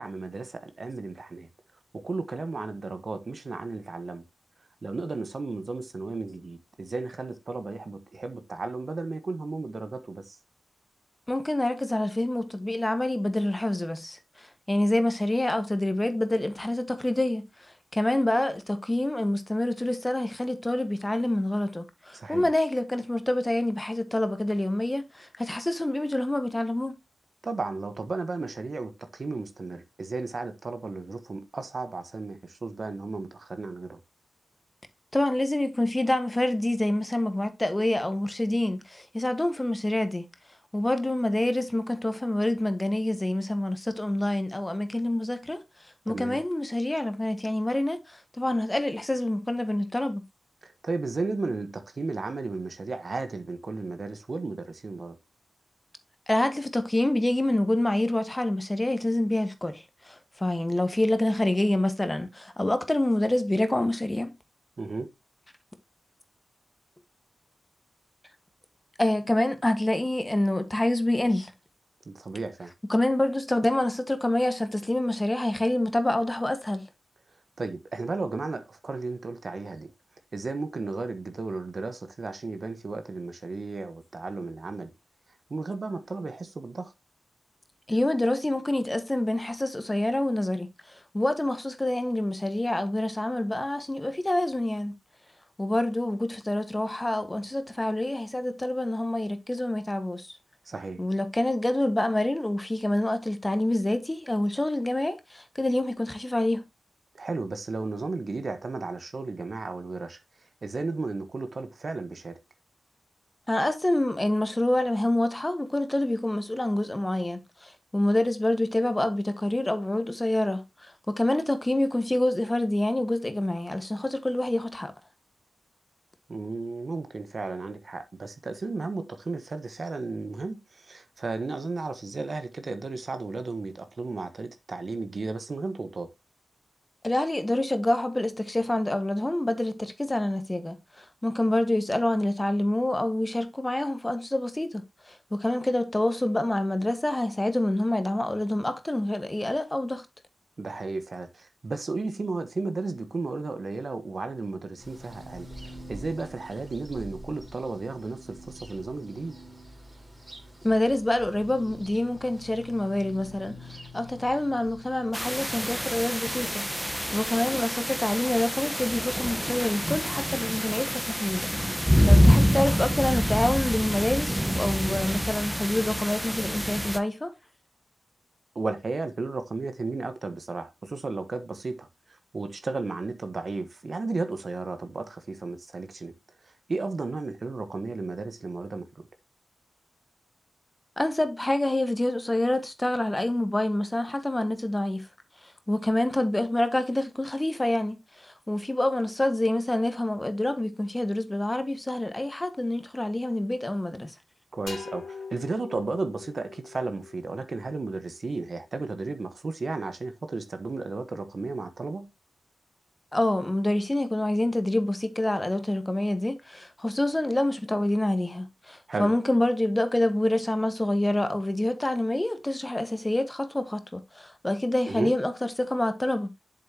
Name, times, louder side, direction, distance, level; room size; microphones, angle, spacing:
voice 1, 0.0-1.5 1.9-4.3 4.8-10.4 22.1-22.5 27.4-34.0 46.1-46.4 50.6-55.2 64.8-65.1 72.0-72.7 77.6-79.9 80.3-84.9 85.5-86.9 100.6-101.0 107.1-110.2 110.6-112.4 126.3-136.1 150.6-159.3 171.9-172.4 174.8-175.0 178.5-186.1 186.4-188.9 204.5-212.1 218.9-219.1 224.9-225.1, right 3 dB, 60° right, 1.3 m, -34 dB
voice 2, 11.3-27.0 35.1-40.3 40.7-45.6 46.0-50.2 56.3-64.3 69.0-71.5 72.9-76.9 87.9-94.9 95.6-100.3 101.0-106.6 113.5-124.9 137.0-150.0 160.6-166.6 167.1-177.3 191.0-195.1 195.4-204.1 213.1-226.3, left 1 dB, 20° left, 1.6 m, -27 dB
sound 1, 154.8-167.3, left 1 dB, 35° right, 4.1 m, -46 dB
sound 2, 165.1-177.0, equal, 5° right, 1.1 m, -26 dB
sound 3, 204.7-208.3, left 5 dB, 80° left, 2.9 m, -43 dB
7.5 x 7.4 x 2.9 m
cardioid pair, 45°, 0 cm